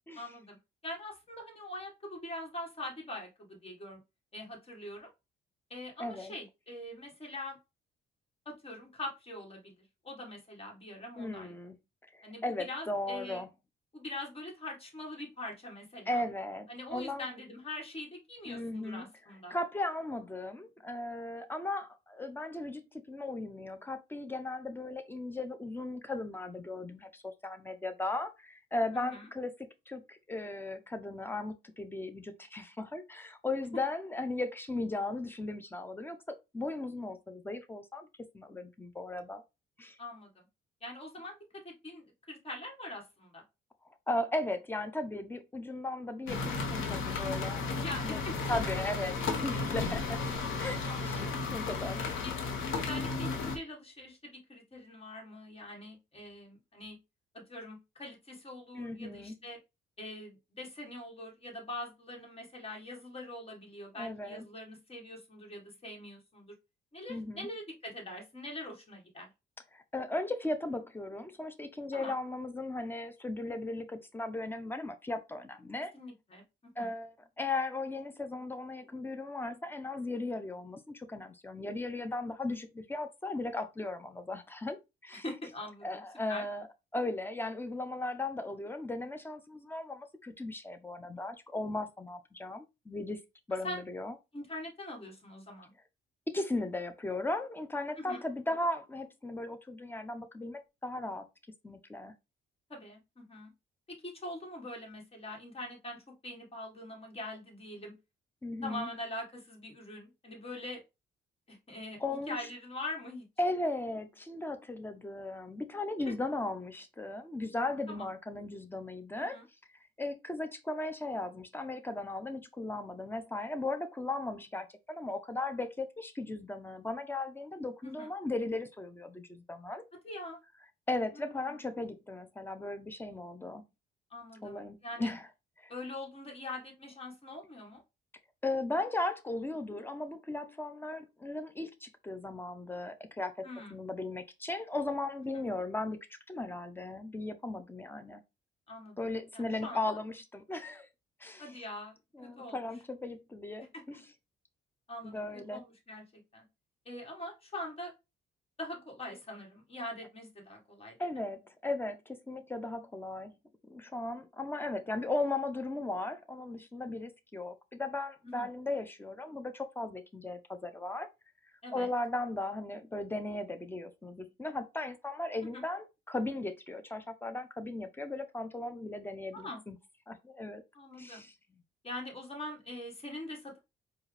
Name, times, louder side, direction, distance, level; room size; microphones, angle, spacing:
voice 1, 0.2-0.6 0.8-4.0 4.3-5.1 5.7-7.6 8.5-9.8 10.0-11.5 12.2-13.4 13.9-16.2 16.7-19.5 28.9-29.3 40.0-40.3 40.8-43.4 47.8-48.4 50.9-51.3 52.2-52.3 52.7-57.0 57.3-59.6 60.0-66.5 66.9-69.3 71.9-72.1 75.9-76.9 85.2-86.0 86.3-86.4 93.6-93.8 94.3-95.7 98.0-98.2 102.7-103.5 104.0-107.9 108.6-110.8 111.5-112.0 112.3-113.3 117.9-118.1 119.2-119.4 127.8-128.1 130.0-130.4 131.1-131.5 134.1-135.1 135.7-137.8 143.4-143.7 148.7-149.0 149.3-149.8 151.4-151.9 152.4-152.6 153.7-153.8 154.9-156.5 156.9-157.9 158.6-161.0 168.3-168.5 171.6-171.9 175.5-175.6 179.3-179.6 180.7-181.3 181.8-183.6, left 1 dB, 30° left, 1.7 m, -43 dB
voice 2, 6.0-6.3 11.2-11.8 12.1-13.5 16.1-17.2 18.5-19.1 19.5-29.5 29.9-38.1 38.3-39.4 39.8-40.0 43.8-48.2 48.5-50.2 50.6-52.0 58.7-59.3 63.9-64.5 67.1-67.5 69.7-75.9 76.8-85.2 85.8-86.7 86.9-93.2 93.5-94.1 96.3-101.3 101.6-102.1 108.4-108.9 112.0-112.4 113.4-119.4 120.0-129.8 130.9-133.6 134.4-135.2 135.6-135.7 138.4-146.0 146.3-148.2 149.0-150.9 151.2-151.5 152.1-154.0 155.0-155.6 161.0-163.3 163.7-171.1 171.7-179.8 180.1-180.6 181.0-181.3, left 2 dB, 10° left, 0.7 m, -37 dB
sound 1, 46.3-53.6, left 4 dB, 80° left, 1.0 m, -34 dB
4.6 x 2.5 x 3.3 m
cardioid pair, 90°, 20 cm